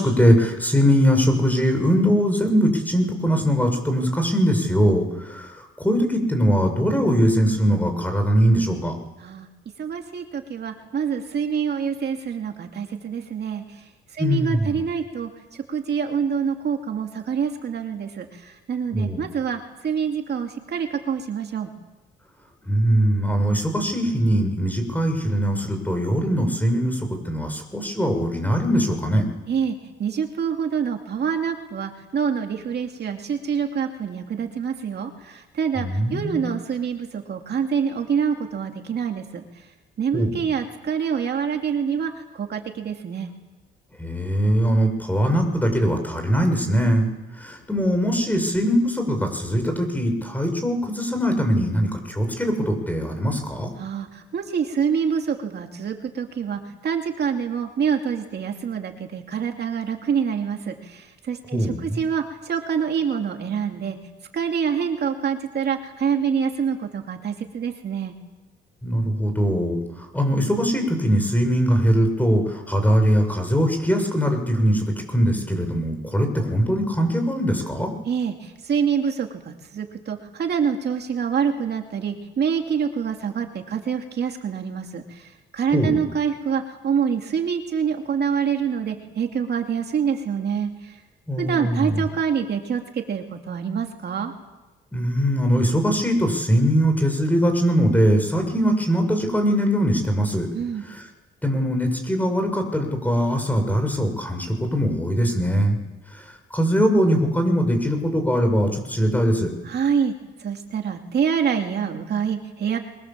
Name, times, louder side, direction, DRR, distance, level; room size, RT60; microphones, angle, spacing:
voice 1, 0.0-8.9 14.2-14.8 18.9-19.2 22.7-29.3 35.8-36.5 40.1-40.4 44.0-47.1 47.4-53.7 61.5-62.0 68.8-77.9 85.7-86.0 91.3-92.0 94.9-100.5 100.9-101.1 101.4-105.8 106.5-109.5, equal, 10° left, 5 dB, 6.7 m, -21 dB
voice 2, 9.8-13.6 14.1-21.7 29.5-39.4 40.0-43.3 53.8-64.0 64.3-68.1 78.0-91.0 91.4-94.3 100.5-100.8 109.6-110.1 110.4-112.8, right 7 dB, 55° right, 3 dB, 2.7 m, -26 dB
28.0 x 23.5 x 7.6 m, 1.1 s
cardioid pair, 90°, 20 cm